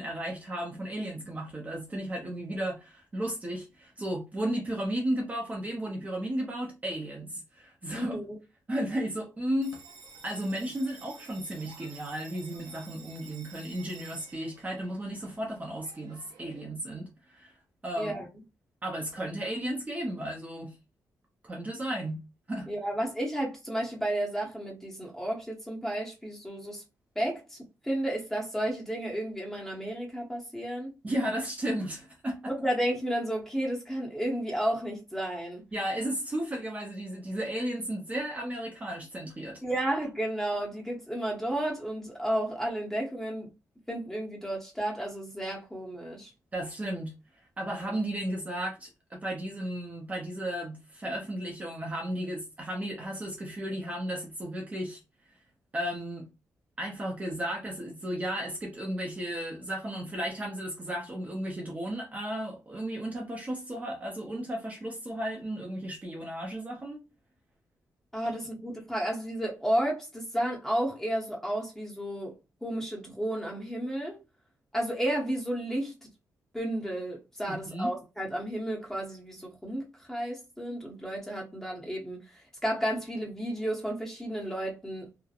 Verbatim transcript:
erreicht haben, von Aliens gemacht wird. Das finde ich halt irgendwie wieder lustig. So, wurden die Pyramiden gebaut? Von wem wurden die Pyramiden gebaut? Aliens. So, und dann ich so, mh, also Menschen sind auch schon ziemlich genial, wie sie mit Sachen umgehen können. Ingenieursfähigkeit, da muss man nicht sofort davon ausgehen, dass es Aliens sind. Ähm, ja. Aber es könnte Aliens geben, also könnte sein. Ja, was ich halt zum Beispiel bei der Sache mit diesen Orbs jetzt zum Beispiel so suspekt finde, ist, dass solche Dinge irgendwie immer in Amerika passieren. Ja, das stimmt. Und da denke ich mir dann so, okay, das kann irgendwie auch nicht sein. Ja, es ist zufälligerweise, diese, diese Aliens sind sehr amerikanisch zentriert. Ja, genau, die gibt es immer dort und auch alle Entdeckungen finden irgendwie dort statt, also sehr komisch. Das stimmt. Aber haben die denn gesagt, bei diesem, bei dieser Veröffentlichung, haben die, haben die, hast du das Gefühl, die haben das jetzt so wirklich ähm, einfach gesagt, dass es so, ja, es gibt irgendwelche Sachen und vielleicht haben sie das gesagt, um irgendwelche Drohnen äh, irgendwie unter Verschluss zu, also unter Verschluss zu halten, irgendwelche Spionagesachen? Ah, das ist eine gute Frage. Also diese Orbs, das sahen auch eher so aus wie so komische Drohnen am Himmel. Also eher wie so Lichtbündel sah das Mhm. aus, die halt am Himmel quasi wie so rumgekreist sind und Leute hatten dann eben, es gab ganz viele Videos von verschiedenen Leuten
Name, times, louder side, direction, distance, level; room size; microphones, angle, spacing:
voice 1, 0.0-8.1 8.7-9.8 10.2-17.5 17.8-18.1 18.8-20.8 21.4-22.2 22.5-22.7 31.0-32.5 35.7-39.6 46.5-47.1 47.6-55.0 55.7-56.3 56.8-67.0 77.5-77.9, right 1 dB, 25° right, 0.6 m, -34 dB
voice 2, 8.0-8.4 18.0-18.3 22.7-26.8 27.1-27.6 27.8-30.9 32.4-35.6 39.6-43.5 43.9-46.3 68.1-72.4 72.6-74.2 74.7-76.1 76.5-85.1, right 1 dB, 5° left, 0.9 m, -32 dB
Bell, 9.6-16.6, right 5 dB, 85° right, 0.6 m, -52 dB
2.8 x 2.1 x 2.4 m
cardioid pair, 125°, 7 cm